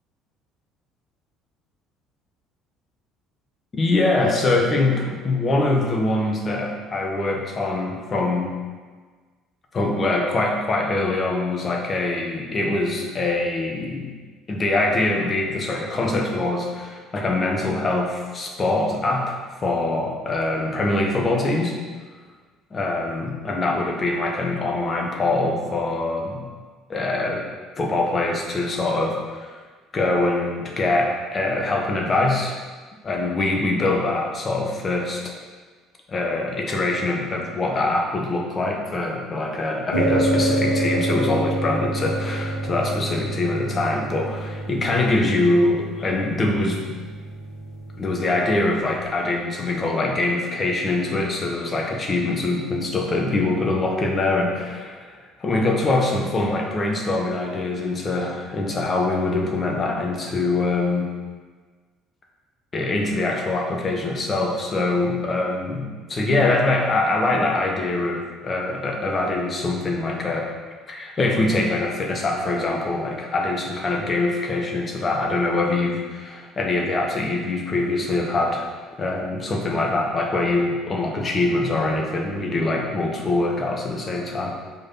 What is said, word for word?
Yeah, so I think one of the ones that I worked on from from uh, quite quite early on was like a it was a the idea the, the sorry the concept was like a mental health sports app for um, Premier League football teams. Um, and that would have been like an online portal for uh, football players to sort of go and get uh, help and advice. And we we built that sort of first uh, iteration of, of what that app would look like for, for like a I mean a specific team. So it was always branded to to that specific team at the time. But it kind of gives you and there was there was the idea of like adding something called like gamification into it. So there was like achievements and, and stuff that people could unlock in there. And and we got to have some fun like brainstorming ideas into into how we would implement that into um, into the actual application itself. So um, so yeah, that, that, I, I like that idea of uh, of adding something like a if we take like a fitness app for example, like adding some kind of gamification into that. I don't know whether you've any of the apps that you've used previously have had um, something like that, like where you unlock achievements or anything, you do like multiple workouts at the same time.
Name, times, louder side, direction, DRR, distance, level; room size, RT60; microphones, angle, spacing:
voice 1, 3.7-8.5 9.7-14.1 14.5-21.8 22.7-26.5 26.9-27.4 27.8-29.6 29.9-32.5 33.0-35.3 36.1-46.9 48.0-55.1 55.4-61.1 62.7-70.5 70.9-78.7 79.0-84.5, left 2 dB, 35° left, 1 dB, 1.5 m, -23 dB
sound 1, 39.9-49.0, right 1 dB, 85° left, 2.0 m, -27 dB
6.8 x 5.2 x 4.3 m, 1.4 s
hypercardioid pair, 60°, 0 cm